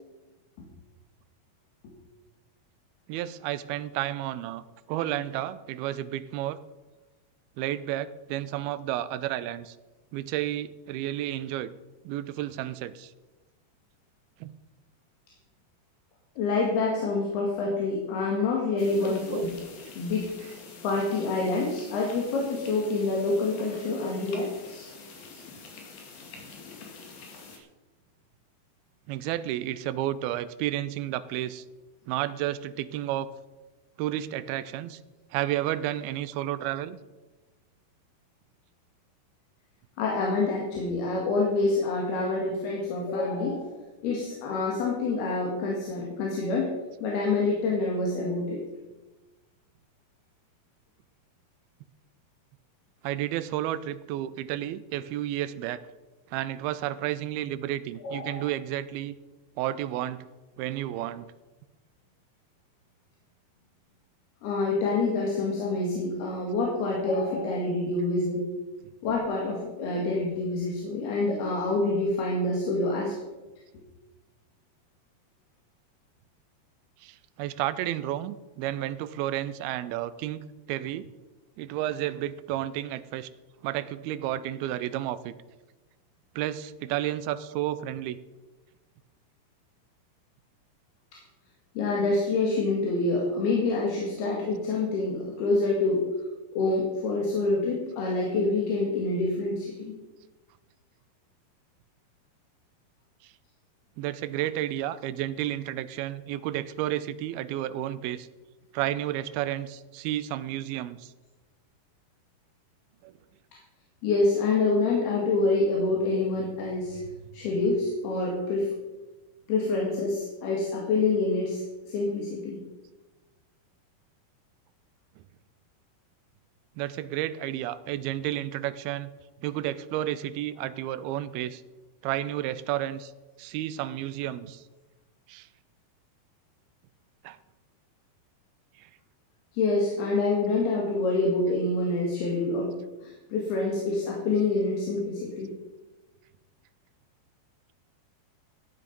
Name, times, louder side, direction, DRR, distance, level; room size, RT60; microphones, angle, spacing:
voice 1, 3.1-4.6 4.9-6.6 7.6-9.8 10.1-11.7 12.1-13.1 14.4-14.6 19.0-19.6 20.4-20.5 27.6-27.7 29.1-31.6 32.1-33.3 34.0-35.0 35.3-37.0 53.0-55.8 56.3-59.2 59.6-60.2 60.6-61.3 77.0-80.4 80.7-81.1 81.6-83.3 83.6-85.3 86.4-88.2 103.2-103.3 104.0-108.3 108.7-111.1 113.0-113.1 125.2-125.3 126.8-129.1 129.4-131.6 132.0-133.1 133.4-134.6 135.3-135.5 137.2-137.4 138.8-138.9, right 13 dB, 80° right, 15 dB, 2.4 m, -31 dB
voice 2, 16.4-19.5 20.0-20.3 20.8-24.9 40.0-43.7 44.0-46.7 47.0-48.6 58.0-58.4 64.4-68.4 69.0-73.1 91.8-96.0 96.5-99.8 114.0-117.0 117.3-118.7 119.5-122.6 139.5-142.7 143.0-145.5, left 3 dB, 80° left, -2 dB, 4.0 m, -27 dB
sound 1, 18.8-27.6, left 4 dB, 65° left, 3.7 m, -46 dB
15.0 x 9.9 x 5.3 m, 1.2 s
omnidirectional pair, 4.5 m